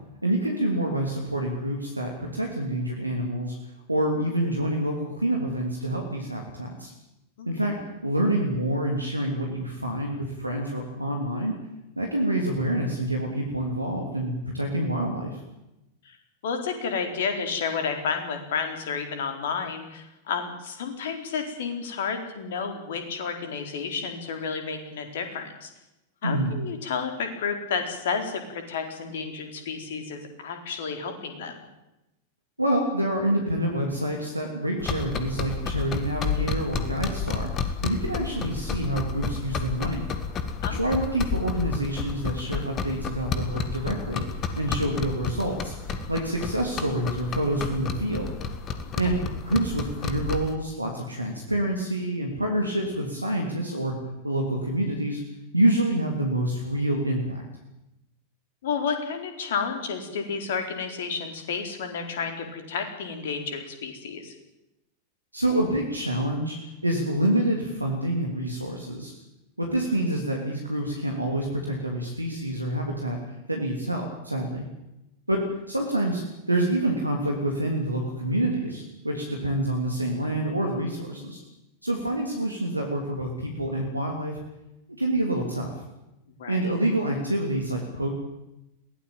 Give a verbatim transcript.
And you can do more by supporting groups that protect endangered animals or even joining local cleanup events to help these habitats. In Okay. fact, learning more and sharing what you find with friends or online, that can raise awareness and get more people involved in protecting wildlife. Well, it's a good idea to share what I find with friends or even online. Um, sometimes it seems hard to know which organizations are really making a difference. How can you Mhm. tell if a group that says it protects endangered species is actually helping them? Well, there are independent websites that rate charities like Charity Navigator or GuideStar, and you can actually see how groups use their money. Try Okay. looking for organizations that share updates about their work directly and show real results, like success stories or photos from the field. And groups with clear goals, lots of transparency, and partnerships with scientists or the local communities usually have the most real impact. Well, what kind of challenges do these organizations face when they're trying to protect the endangered species? So, a big challenge is limited funding and resources. What this means is that these groups can't always protect every species or habitat that needs help, sadly. But sometimes there's even conflict within the local communities, which depends on the same land or the resources. So, finding solutions that work for both people and wildlife, it can be a little tough. And Right. illegal activities like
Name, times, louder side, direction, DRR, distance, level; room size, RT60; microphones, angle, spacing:
voice 1, 0.2-3.5 3.9-6.9 7.4-7.8 8.0-11.5 12.0-15.4 26.2-26.6 32.6-37.5 37.8-40.1 40.7-45.7 46.1-48.3 49.0-49.2 49.5-53.9 54.2-55.2 55.5-57.4 65.3-69.1 69.6-73.2 73.5-74.7 75.3-81.4 81.8-84.4 85.0-85.7 86.5-88.1, right 1 dB, 85° right, 1 dB, 3.1 m, -27 dB
voice 2, 16.4-25.7 26.2-31.6 40.6-40.9 49.0-49.1 58.6-64.3 69.8-69.9 86.4-86.7, left 5 dB, 60° left, 6 dB, 4.2 m, -31 dB
sound 1, 34.8-50.6, left 5 dB, 30° left, 2.4 m, -31 dB
22.0 x 17.0 x 9.1 m, 0.93 s
figure-of-eight pair, 90°, 0 cm